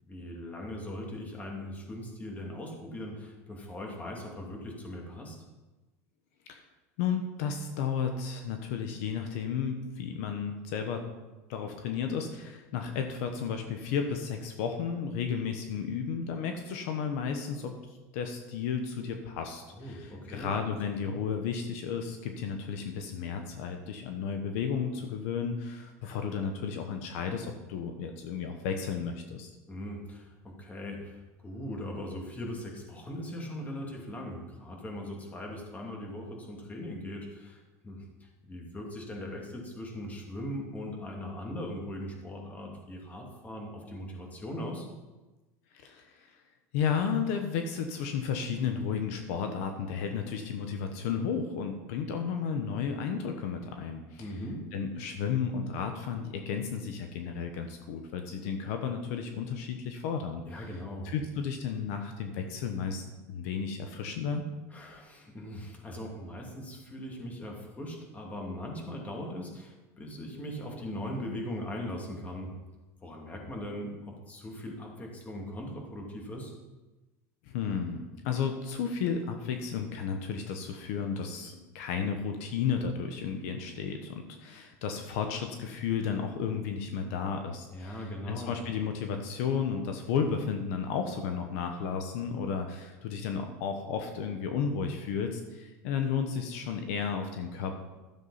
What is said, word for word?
Wie lange sollte ich einen Schwimmstil denn ausprobieren, bevor ich weiß, ob er wirklich zu mir passt? Nun, das dauert natürlich je nachdem, wie man selber darauf trainiert ist. Nach etwa zum Beispiel vier bis sechs Wochen regelmäßigem Üben, da merkst du schon mal meistens, ob der Stil zu dir passt. Oh, okay. Gerade wenn die Ruhe wichtig ist, gibt dir natürlich ein bisschen mehr Zeit, dich an neue Bewegungen zu gewöhnen, bevor du dann natürlich auch entscheidest, ob du jetzt irgendwie auch wechseln möchtest. Hm, okay, gut, aber so vier bis sechs Wochen ist ja schon relativ lang, gerade wenn man so zwei bis dreimal die Woche zum Training geht. Hm, wie wirkt sich denn der Wechsel zwischen Schwimmen und einer anderen ruhigen Sportart wie Radfahren auf die Motivation aus? Ja, der Wechsel zwischen verschiedenen ruhigen Sportarten, der hält natürlich die Motivation hoch und bringt auch nochmal neue Eindrücke mit ein. Mhm. Denn Schwimmen und Radfahren, die ergänzen sich ja generell ganz gut, weil sie den Körper natürlich unterschiedlich fordern. Ja, genau. Fühlst du dich denn nach dem Wechsel meist ein wenig erfrischender? Hm, also meistens fühle ich mich erfrischt, aber manchmal dauert es, bis ich mich auf die neuen Bewegungen einlassen kann. Woran merkt man denn, ob zu viel Abwechslung kontraproduktiv ist? Hm. Also zu viel Abwechslung kann natürlich dazu führen, dass keine Routine dadurch irgendwie entsteht und das Fortschrittsgefühl dann auch irgendwie nicht mehr da ist. Ja, Wenn zum Beispiel die genau. Motivation und das Wohlbefinden dann auch sogar noch nachlassen oder du dich dann auch oft irgendwie unruhig fühlst, ja, dann lohnt es sich schon eher auf den Körper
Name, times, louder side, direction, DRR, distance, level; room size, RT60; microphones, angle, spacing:
voice 1, 0.0-5.4 19.7-20.5 21.0-21.2 29.7-44.9 54.2-54.7 60.5-61.1 64.7-72.5 73.0-76.5 87.7-88.7, left 1 dB, 20° left, 0 dB, 2.5 m, -40 dB
voice 2, 7.0-11.0 11.5-29.5 45.7-46.4 46.7-54.3 54.7-60.4 61.0-63.0 63.3-64.4 77.5-97.8, left 6 dB, 70° left, 5 dB, 1.1 m, -33 dB
12.5 x 7.4 x 4.2 m, 1.1 s
supercardioid pair, 125°, 8 cm